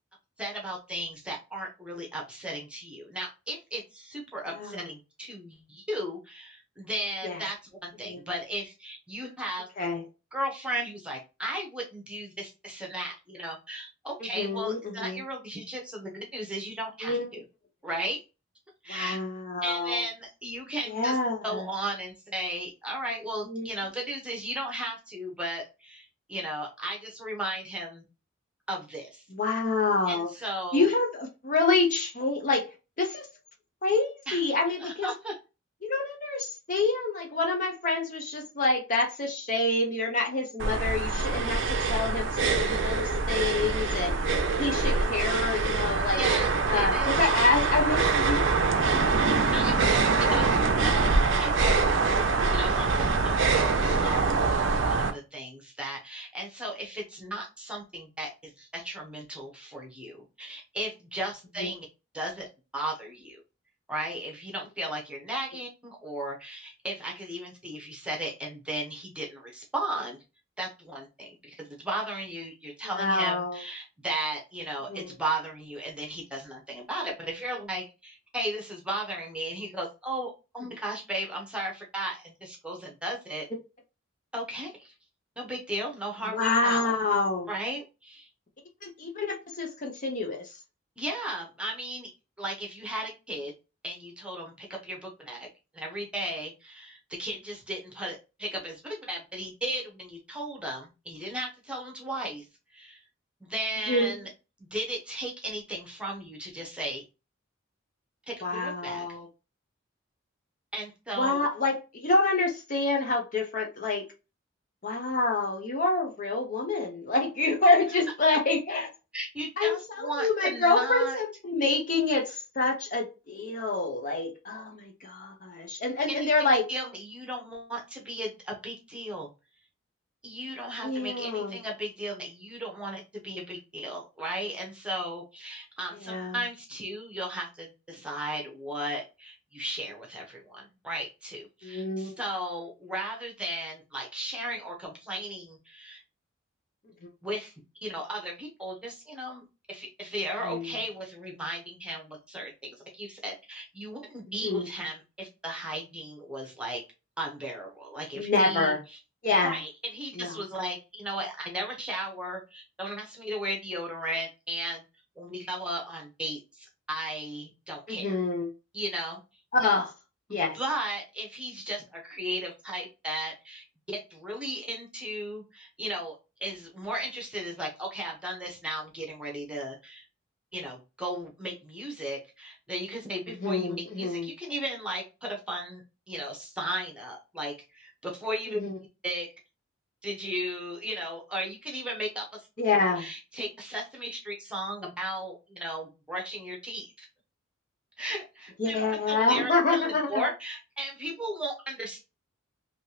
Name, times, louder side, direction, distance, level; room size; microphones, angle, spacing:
voice 1, 0.4-7.6 7.8-9.7 10.3-17.4 17.8-18.2 18.8-19.2 19.6-21.2 21.4-28.0 28.7-29.2 30.1-30.8 34.3-34.4 34.8-35.3 46.2-47.1 49.4-50.6 50.8-51.1 51.4-51.7 52.5-61.9 62.1-62.5 62.7-63.4 63.9-70.2 70.6-71.1 71.4-83.5 84.3-84.9 85.4-86.9 87.5-88.3 91.0-92.1 92.4-93.5 93.8-95.5 95.7-102.5 102.7-103.0 103.4-104.3 104.6-107.0 108.3-109.1 110.7-111.4 119.1-121.2 126.1-129.3 130.2-146.0 147.2-147.5 147.8-156.8 157.2-158.7 159.4-164.8 165.2-168.1 168.7-169.2 170.3-176.2 176.4-180.0 180.5-188.6 189.0-189.3 190.0-192.5 193.0-197.1 198.0-198.8 199.1-202.0, right 1 dB, 5° right, 0.8 m, -35 dB
voice 2, 4.5-4.8 7.2-7.4 8.1-8.2 9.8-10.0 14.3-15.2 17.0-17.3 18.9-20.0 20.9-21.7 23.4-23.7 29.3-30.3 30.7-32.7 33.0-33.3 33.8-35.1 35.8-41.6 41.9-44.1 44.6-46.2 46.7-48.5 50.2-50.4 61.6-61.7 72.8-73.6 74.9-75.0 86.2-87.5 88.8-90.5 103.9-104.2 108.4-109.3 111.2-114.0 114.8-118.9 119.6-126.6 130.8-131.6 136.0-136.4 141.6-142.1 150.4-150.7 154.4-154.7 158.2-158.8 159.2-159.6 160.2-160.4 167.9-168.5 169.5-169.9 170.3-170.6 183.4-184.3 188.6-188.7 192.6-193.0 198.6-200.3, left 3 dB, 40° left, 0.6 m, -27 dB
sound 1, 40.6-55.1, right 4 dB, 70° right, 0.6 m, -24 dB
3.2 x 2.7 x 2.8 m
head